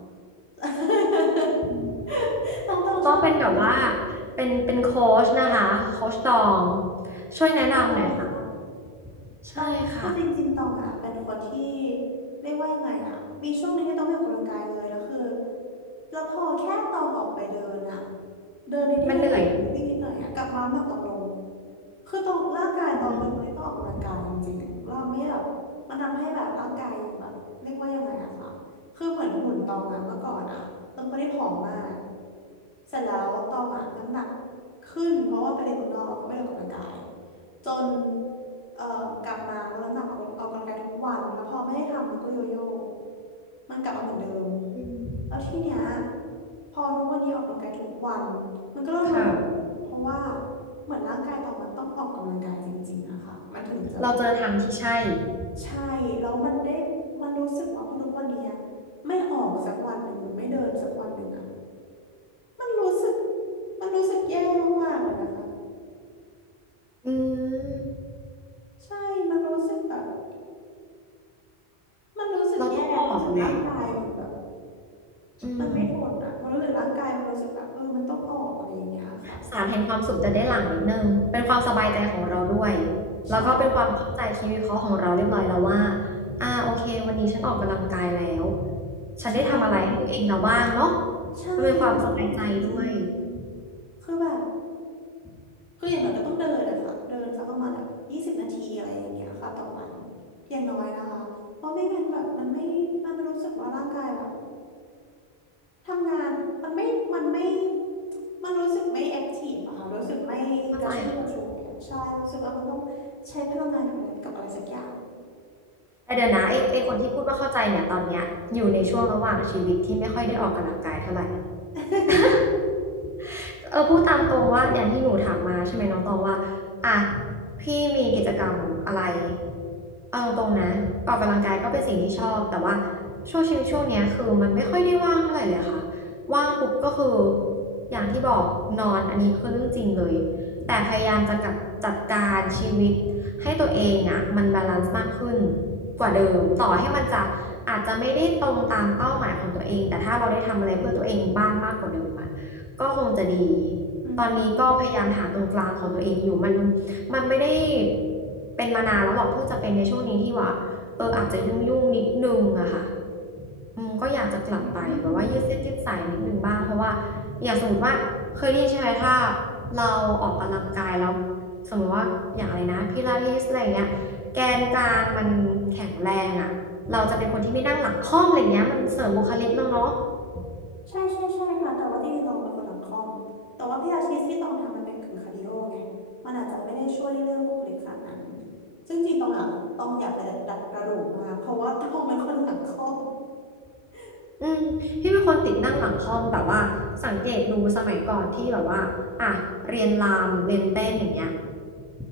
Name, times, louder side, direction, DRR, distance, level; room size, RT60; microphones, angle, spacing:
voice 1, 0.6-1.5 2.1-3.7 7.5-8.5 9.6-12.0 12.4-15.4 16.1-18.0 18.7-21.4 22.1-25.4 25.9-27.3 27.6-28.5 28.9-30.6 31.0-32.0 32.9-34.3 34.8-37.1 37.6-38.2 38.8-42.9 43.7-44.6 45.3-46.1 46.7-48.4 48.7-50.4 50.9-54.2 55.6-56.8 57.2-58.6 59.0-61.4 62.6-63.1 63.8-65.5 68.9-70.0 72.2-74.3 75.6-79.4 83.3-83.6 89.3-89.8 91.4-93.3 94.0-94.4 95.8-97.8 98.1-100.0 100.5-101.3 101.6-104.3 105.8-107.7 108.4-112.8 113.2-115.1 121.7-122.2 154.0-154.9 164.5-165.3 180.9-183.2 183.6-185.8 186.2-188.4 188.9-189.5 189.8-193.0 193.9-194.1, left 1 dB, 75° left, -3 dB, 4.6 m, -28 dB
voice 2, 3.0-8.3 9.4-10.1 19.1-19.6 23.0-23.4 24.0-24.1 44.7-45.2 49.1-49.4 54.0-55.2 67.0-67.8 72.6-73.5 75.4-75.9 79.2-82.9 83.3-86.0 86.3-88.6 89.2-91.0 91.2-93.1 110.8-111.1 116.1-121.3 122.1-122.4 123.2-127.2 127.6-129.4 130.1-132.9 133.2-137.4 137.9-140.2 140.6-141.5 141.8-145.6 146.0-153.7 154.2-157.9 158.6-162.9 163.8-169.4 169.6-171.2 171.6-176.5 176.8-180.0 194.4-196.7 197.0-198.9 199.2-201.3, left 1 dB, ahead, -2 dB, 2.9 m, -23 dB
22.0 x 11.0 x 5.3 m, 2.2 s
omnidirectional pair, 1.1 m